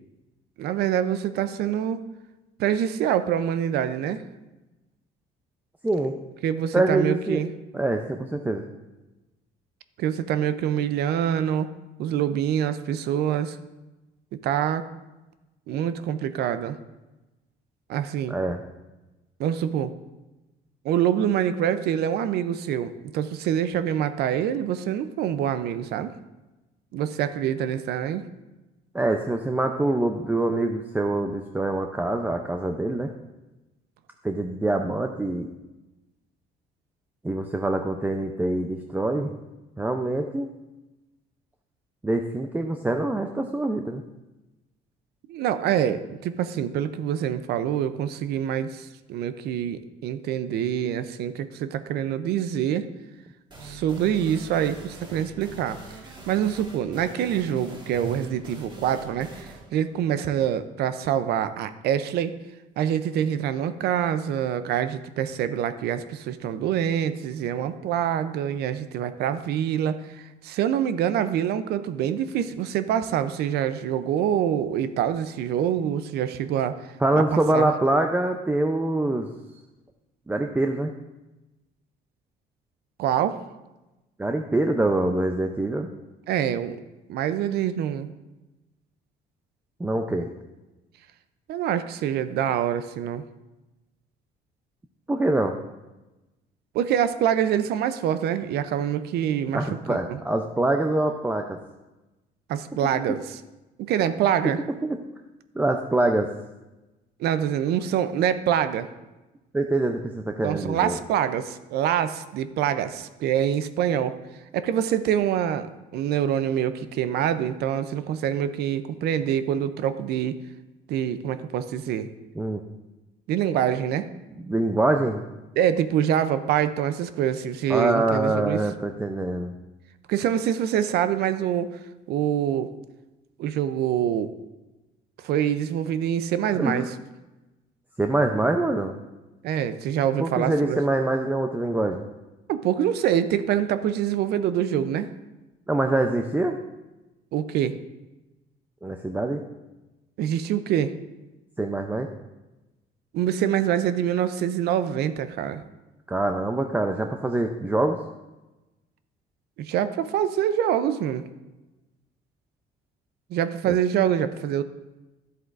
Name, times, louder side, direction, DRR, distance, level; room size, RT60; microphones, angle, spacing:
voice 1, 0.6-2.1 2.6-4.2 6.4-7.5 10.0-11.7 12.0-13.6 14.3-14.8 15.7-16.8 17.9-18.4 19.4-19.9 20.8-26.1 26.9-28.2 45.3-52.9 53.6-55.8 56.3-62.3 62.8-70.0 70.4-76.8 77.3-77.7 83.0-83.4 86.3-86.8 87.1-88.1 91.5-93.2 96.7-99.6 99.9-100.2 102.5-103.4 103.8-104.6 107.2-108.9 110.4-114.1 114.5-120.4 120.9-122.1 123.3-124.1 125.6-128.6 130.1-131.7 132.1-132.7 133.4-134.3 135.2-137.0 139.4-140.8 142.5-145.1 147.3-147.8 150.2-150.9 153.1-155.6 159.6-161.2 163.3-164.6, right 10 dB, 75° right, 12 dB, 0.5 m, -25 dB
voice 2, 5.8-6.1 6.7-7.4 7.7-8.7 18.3-18.6 28.9-33.1 34.2-35.5 37.2-39.3 39.8-40.5 42.0-44.0 58.0-58.1 77.0-79.3 80.3-80.9 84.2-85.9 89.8-90.3 95.1-95.6 99.5-101.6 104.8-105.0 105.5-106.3 109.5-111.0 122.4-122.6 124.3-125.3 127.7-129.5 136.5-136.9 138.0-139.0 140.2-142.0 145.7-146.6 148.8-149.4 151.6-152.1 156.1-158.0 163.6-163.8, right 2 dB, 10° right, 4 dB, 0.5 m, -24 dB
sound 1, 53.5-61.0, right 2 dB, 25° right, 1.6 m, -44 dB
10.5 x 7.8 x 2.5 m, 1.0 s
cardioid pair, 110°, 17 cm